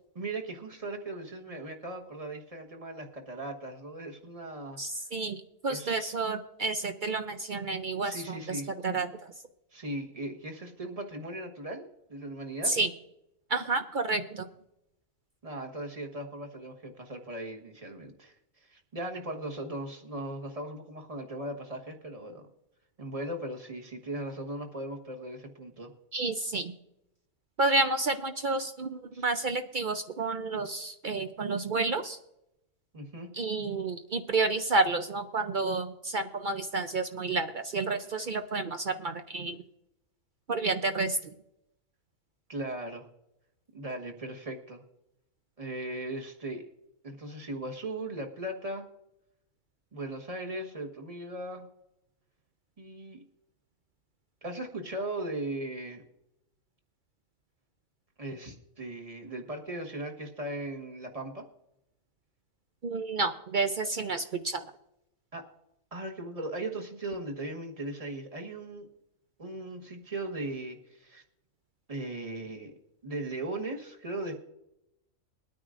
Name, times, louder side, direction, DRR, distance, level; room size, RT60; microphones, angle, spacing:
voice 1, 0.1-4.8 5.7-6.1 8.0-8.7 9.7-12.7 15.4-18.3 18.6-22.4 23.0-25.9 29.1-29.2 32.9-33.3 42.5-43.1 43.7-44.8 45.6-46.6 47.0-48.8 49.9-51.7 52.8-53.2 54.4-56.0 58.2-61.4 65.3-65.4 65.9-68.9 69.4-71.2 71.9-72.7 73.0-74.4, right 1 dB, 25° right, 2 dB, 1.3 m, -38 dB
voice 2, 4.8-9.1 12.7-12.9 13.5-14.5 26.1-26.7 27.6-32.2 33.3-39.6 40.5-41.2 62.8-64.6, right 3 dB, 55° right, 8 dB, 0.5 m, -30 dB
21.5 x 9.4 x 2.5 m, 0.85 s
omnidirectional pair, 1.4 m